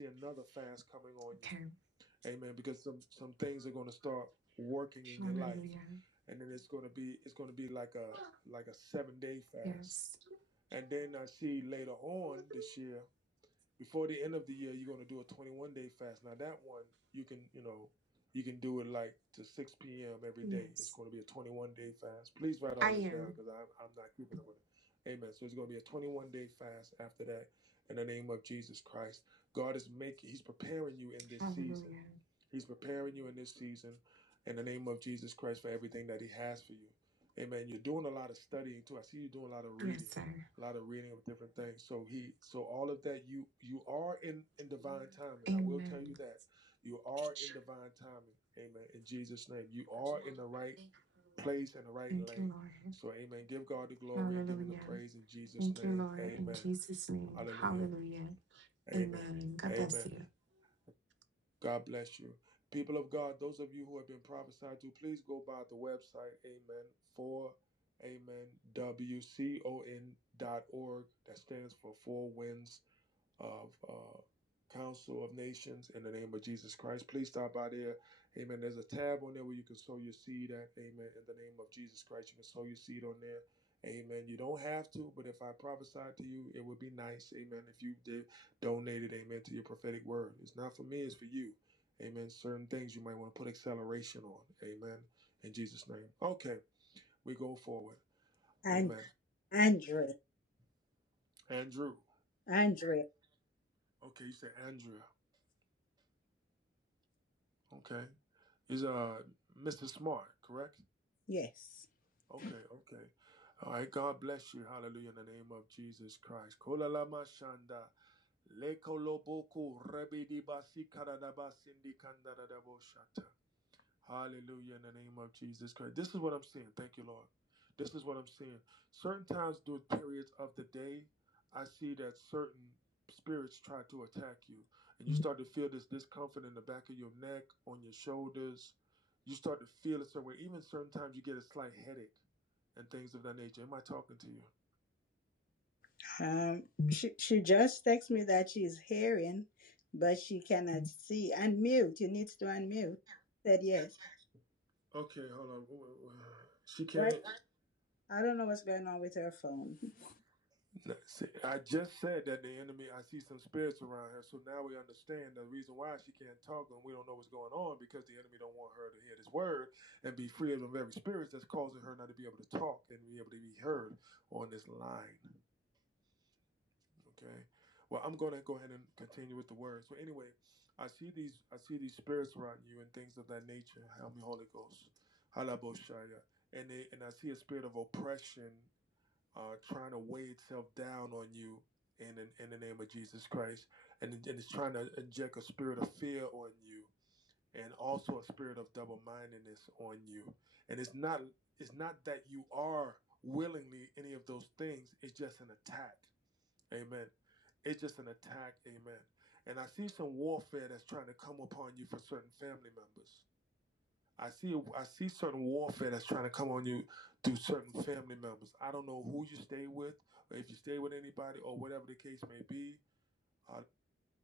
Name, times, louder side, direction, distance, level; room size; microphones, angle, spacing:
voice 1, 0.0-1.5 2.2-4.3 4.6-5.6 6.3-8.2 8.5-10.0 10.7-13.1 13.8-16.9 17.1-17.9 18.3-24.5 25.1-27.4 27.9-29.2 29.5-31.9 32.5-36.9 37.4-40.1 40.6-48.3 48.6-50.8 51.4-52.5 52.9-56.7 57.3-57.9 58.9-59.3 59.6-60.1 61.6-62.3 62.7-66.9 67.2-67.5 68.0-70.1 70.4-72.8 73.4-74.2 74.7-83.4 83.8-91.5 92.0-95.1 95.4-96.6 96.9-98.0 98.7-99.1 101.5-102.0 102.8-102.9 104.0-105.1 107.7-108.2 108.7-110.7 112.3-118.1 118.5-123.3 124.1-127.2 127.8-131.1 131.5-132.7 133.1-137.4 137.7-138.7 139.3-142.1 142.8-144.5 153.1-153.2 153.7-154.1 154.9-157.4 160.0-160.1 160.8-175.3 177.2-177.4 177.8-180.3 180.8-184.9 185.3-186.2 186.5-188.6 189.3-191.6 192.0-196.8 197.5-201.3 201.6-203.0 203.2-205.9 206.7-207.1 207.6-209.0 209.3-213.2 214.2-222.8 223.5-223.6, right 1 dB, 25° right, 0.6 m, -45 dB
voice 2, 1.4-1.8 5.2-6.0 8.1-8.3 9.6-9.9 12.3-12.7 20.4-20.7 22.8-23.4 31.4-32.2 39.8-40.4 44.9-45.0 45.5-46.1 47.4-47.5 50.8-50.9 52.1-52.9 54.1-55.0 55.6-58.7 58.9-60.2, right 3 dB, 80° right, 0.8 m, -40 dB
voice 3, 99.5-100.1 102.5-103.0 111.3-111.5 112.4-112.5 135.1-135.2 146.0-149.4 149.9-153.0 153.4-153.9 157.0-157.1 158.1-160.1, left 2 dB, 50° left, 0.6 m, -33 dB
4.5 x 2.8 x 2.9 m
head